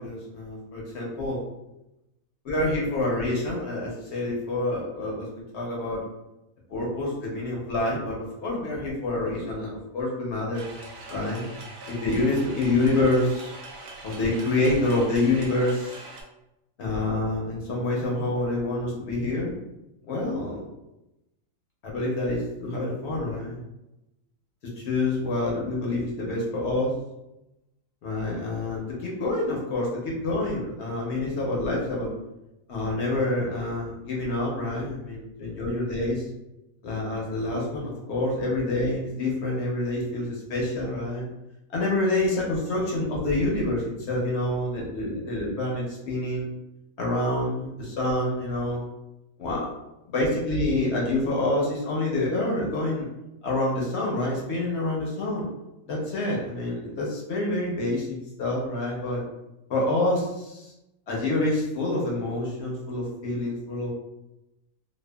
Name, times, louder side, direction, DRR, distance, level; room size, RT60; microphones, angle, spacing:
voice 1, 0.0-1.4 2.4-6.0 6.7-8.2 8.4-10.6 11.1-11.5 11.9-13.5 14.0-16.0 16.8-19.6 20.1-20.6 21.8-23.6 24.8-26.9 28.0-32.1 32.7-36.2 36.8-41.3 41.7-46.5 47.0-48.8 49.4-49.6 50.1-53.1 53.4-55.4 55.9-58.1 58.4-59.2 59.7-60.7 61.1-63.9, left 2 dB, 60° left, -3 dB, 0.8 m, -27 dB
sound 1, 10.5-16.2, right 2 dB, 70° right, 0.9 m, -42 dB
2.7 x 2.2 x 2.2 m, 0.91 s
omnidirectional pair, 1.5 m